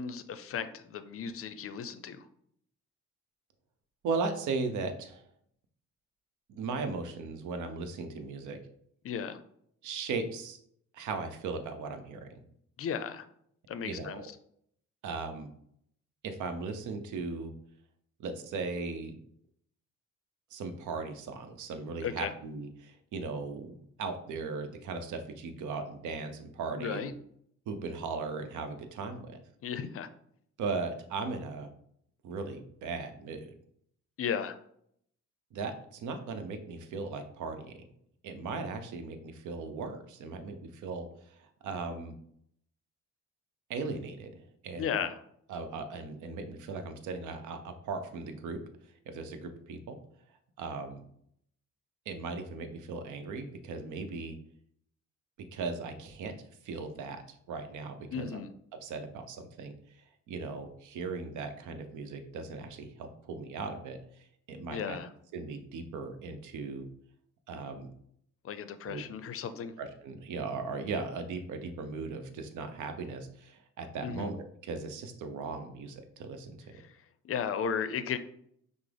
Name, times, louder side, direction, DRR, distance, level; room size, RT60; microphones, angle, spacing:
voice 1, 0.0-2.3 9.0-9.4 12.8-13.3 13.7-14.2 22.0-22.3 26.7-27.1 29.6-30.1 34.2-34.6 44.8-45.2 58.1-58.5 64.7-65.1 68.4-69.7 74.0-74.4 76.7-76.9 77.2-78.2, left 7 dB, 50° left, 12 dB, 0.5 m, -35 dB
voice 2, 4.0-5.2 6.5-8.6 9.8-10.6 10.9-12.4 13.8-14.2 15.0-15.5 16.2-17.5 18.2-19.2 20.5-27.1 27.7-29.4 30.6-31.7 32.2-33.6 35.5-37.8 38.2-42.1 43.7-45.0 45.5-48.6 49.1-50.0 50.6-51.0 52.1-54.4 55.5-56.3 56.6-57.2 57.5-58.4 58.8-59.7 60.3-65.0 65.3-66.9 67.5-67.9 68.8-69.0 69.8-74.4 74.6-76.6, right 4 dB, 80° right, 7 dB, 0.7 m, -37 dB
5.8 x 2.0 x 3.4 m, 0.69 s
cardioid pair, 90°, 30 cm